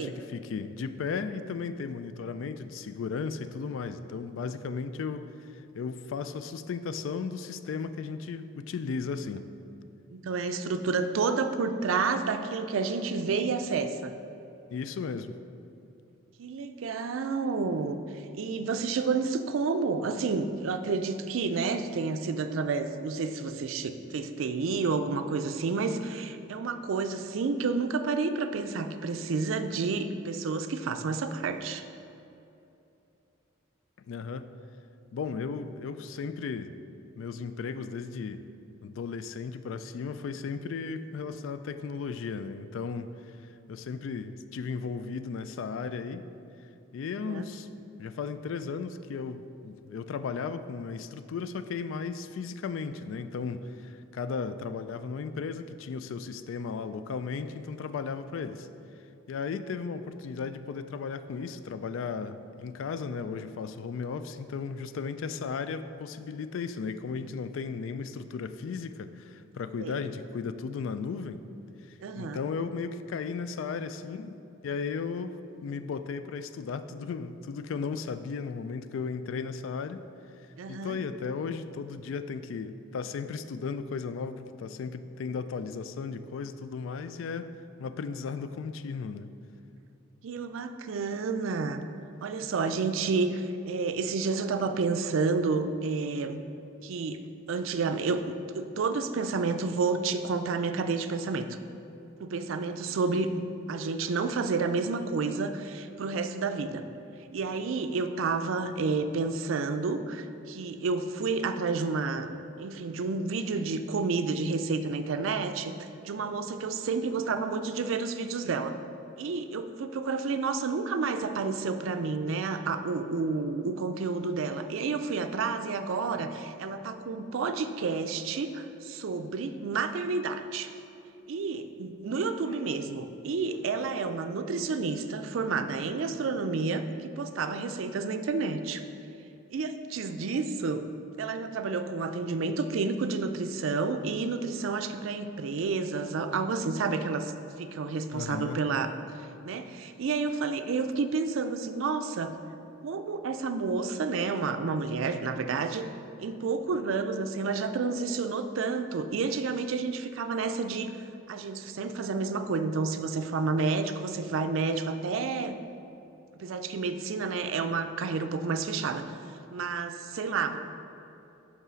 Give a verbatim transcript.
que fique de pé e também tem monitoramento de segurança e tudo mais. Então, basicamente, eu, eu faço a sustentação do sistema que a gente utiliza assim. Então, é a estrutura toda por trás daquilo que a gente vê e acessa. Isso mesmo. Que legal! E você chegou nisso como? Assim, eu acredito que, né, tenha sido através, não sei se você fez T I ou alguma coisa assim, mas é uma coisa assim que eu nunca parei para pensar que precisa de pessoas que façam essa parte. Uhum. Bom, eu, eu sempre, meus empregos desde adolescente para cima foi sempre relacionado à tecnologia, né? Então eu sempre estive envolvido nessa área aí e uns, já fazem três anos que eu, eu trabalhava com uma estrutura, só que aí mais fisicamente, né? Então cada trabalhava numa empresa que tinha o seu sistema lá localmente, então trabalhava para eles. E aí teve uma oportunidade de poder trabalhar com isso, trabalhar em casa, né? Hoje eu faço home office, então justamente essa área possibilita isso, né? E como a gente não tem nenhuma estrutura física para cuidar, a gente cuida tudo na nuvem. Uhum. Então eu meio que caí nessa área assim, e aí eu me botei para estudar tudo, tudo que eu não sabia no momento que eu entrei nessa área. Uhum. E tô aí até hoje, todo dia tem que estar tá sempre estudando coisa nova, porque tá sempre tendo atualização de coisa e tudo mais, e é um aprendizado contínuo, né? Que bacana! Olha só, a gente, é, esses dias eu estava pensando é, que antigamente, eu, eu, todo esse pensamento, vou te contar a minha cadeia de pensamento. O pensamento sobre a gente não fazer a mesma coisa pro resto da vida. E aí eu estava é, pensando que eu fui atrás de uma, enfim, de um vídeo de comida, de receita na internet, de uma moça que eu sempre gostava muito de ver os vídeos dela. E eu fui procurar, falei, nossa, nunca mais apareceu pra mim, né, a, o, o, o conteúdo dela. E aí eu fui atrás e agora ela tá com um podcast sobre maternidade. E no YouTube mesmo. E ela é uma nutricionista formada em gastronomia que postava receitas na internet. E antes disso, ela já trabalhou com atendimento clínico de nutrição e nutrição, acho que para empresas, algo assim, sabe? Aquelas que ficam responsáveis uhum. pela, né? E aí eu falei, eu fiquei pensando assim, nossa, como essa moça, né, uma, uma mulher, na verdade, em poucos anos, assim, ela já transicionou tanto. E antigamente a gente ficava nessa de, a gente sempre fazia a mesma coisa. Então, se você forma médico, você vai médico até, apesar de que medicina, né, é uma carreira um pouco mais fechada. Mas, sei lá,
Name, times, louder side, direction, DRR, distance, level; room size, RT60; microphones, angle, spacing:
voice 1, 0.0-9.4 14.7-15.4 34.1-34.5 35.1-36.7 37.2-38.4 38.8-43.1 43.7-46.3 46.9-47.7 48.0-58.7 59.3-71.4 72.2-74.4 74.6-80.0 80.7-89.3 148.1-148.6, left 5 dB, 75° left, 11 dB, 0.3 m, -35 dB
voice 2, 10.1-14.1 16.4-18.0 18.3-31.8 47.2-47.5 69.8-70.0 72.0-72.4 80.6-81.0 90.2-91.8 92.2-96.4 96.8-97.2 97.5-101.5 102.2-103.4 103.7-106.8 107.3-112.3 112.6-118.7 119.2-130.7 131.3-138.8 139.5-140.9 141.2-147.3 147.6-148.9 149.4-152.3 152.8-155.8 156.2-160.9 161.3-165.6 166.4-169.1 169.5-170.6, right 4 dB, 80° right, 9 dB, 0.4 m, -30 dB
5.6 x 4.7 x 6.2 m, 2.8 s
head